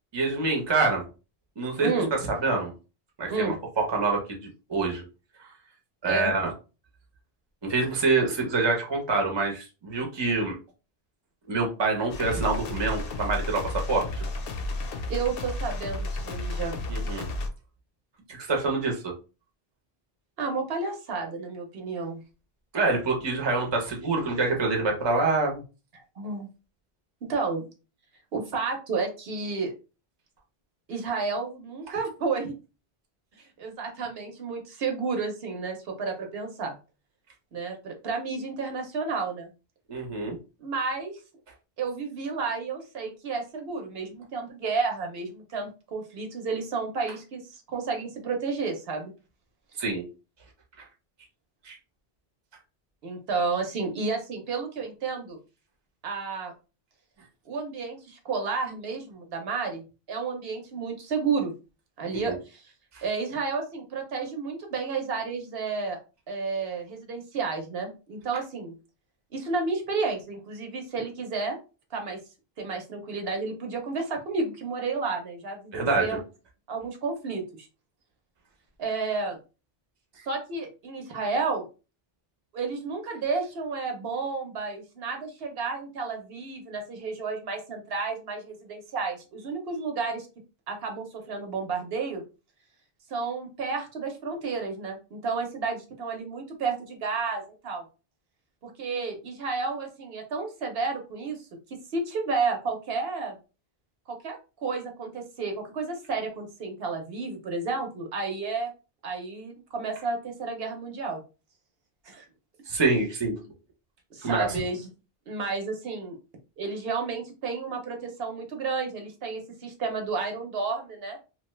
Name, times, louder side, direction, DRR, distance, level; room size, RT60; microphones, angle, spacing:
voice 1, 0.1-1.0 1.6-1.9 2.2-2.7 3.2-4.4 4.7-5.0 6.0-6.5 7.6-10.6 11.5-14.2 16.9-17.3 18.3-19.1 22.7-25.6 39.9-40.4 49.8-50.1 51.7-51.8 62.1-62.3 75.7-76.2 112.7-113.4 114.2-114.6, right 3 dB, 30° right, 1 dB, 0.7 m, -26 dB
voice 2, 1.8-2.1 3.3-3.6 6.0-6.3 15.1-16.8 20.4-22.2 25.9-26.5 27.3-27.6 28.3-29.7 30.9-32.5 33.6-36.7 37.5-39.5 40.6-41.2 41.8-49.1 53.0-55.4 56.0-56.5 57.5-61.5 62.0-62.7 63.0-66.0 66.3-68.7 69.3-71.6 71.9-72.2 72.6-76.2 76.7-77.7 78.8-79.4 80.3-81.6 82.5-90.3 90.7-92.2 93.1-97.8 98.6-101.4 101.9-103.4 104.1-108.7 109.0-111.2 112.0-112.2 112.7-112.8 114.1-114.9 115.3-116.2 116.6-121.2, right 4 dB, 75° right, 3 dB, 0.9 m, -31 dB
sound 1, 12.1-17.5, left 2 dB, 70° left, 0.7 m, -32 dB
2.7 x 2.2 x 3.1 m, 0.32 s
omnidirectional pair, 1.0 m